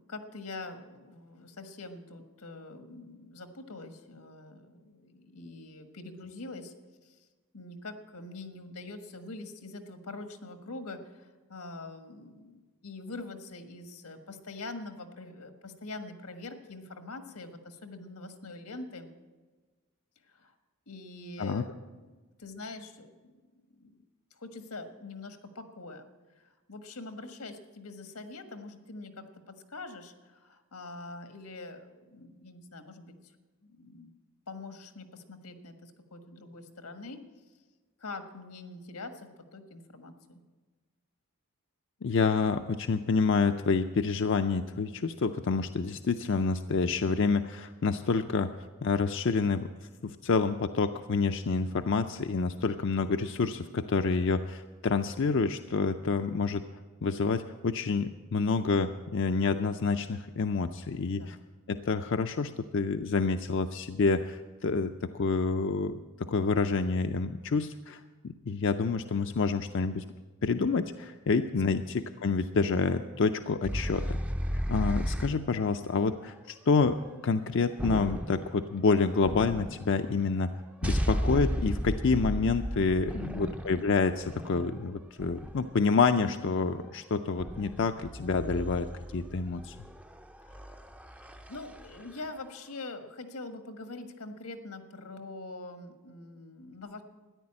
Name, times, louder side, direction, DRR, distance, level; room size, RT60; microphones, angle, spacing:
voice 1, 0.0-6.7 7.0-7.2 7.5-19.1 20.2-20.5 20.9-23.1 23.7-24.0 24.3-33.1 33.6-34.1 34.5-37.2 38.0-40.4 61.0-61.4 71.6-71.8 83.1-83.5 90.5-90.8 91.5-97.0, left 2 dB, 85° left, 8 dB, 1.6 m, -44 dB
voice 2, 42.0-48.5 48.8-49.7 50.0-56.6 57.0-61.2 61.7-70.0 70.4-74.2 74.5-80.5 80.8-89.7, left 4 dB, 55° left, 7 dB, 0.5 m, -28 dB
sound 1, 73.6-75.4 77.8-78.6 79.2-80.0 80.8-85.9 87.4-92.3, equal, 5° right, 0.4 m, -34 dB
13.5 x 10.5 x 8.7 m, 1.3 s
head